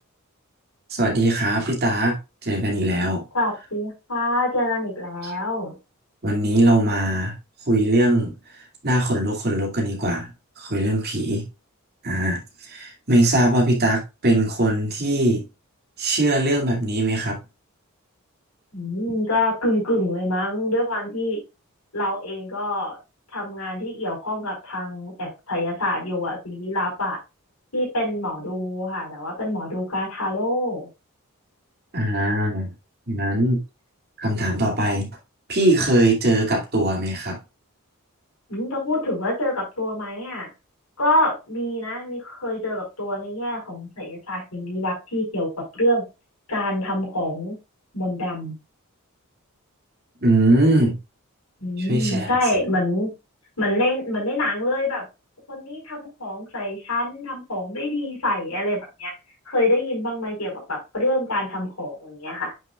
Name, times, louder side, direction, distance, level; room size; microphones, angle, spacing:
voice 1, 0.9-2.2 2.4-3.2 6.2-7.3 7.7-8.3 8.8-10.3 10.6-11.5 12.0-15.4 16.0-17.4 31.9-32.7 33.1-33.6 34.2-35.1 35.5-37.4 50.2-50.9 51.9-52.3, right 1 dB, 45° right, 2.5 m, -21 dB
voice 2, 3.3-5.8 18.7-21.4 21.9-23.0 23.3-27.2 27.7-30.9 38.5-40.5 41.0-46.0 46.5-47.6 47.9-48.5 51.6-53.1 53.6-55.1 55.5-59.1 59.4-62.5, left 1 dB, 90° left, 4.5 m, -26 dB
8.9 x 5.9 x 2.4 m
head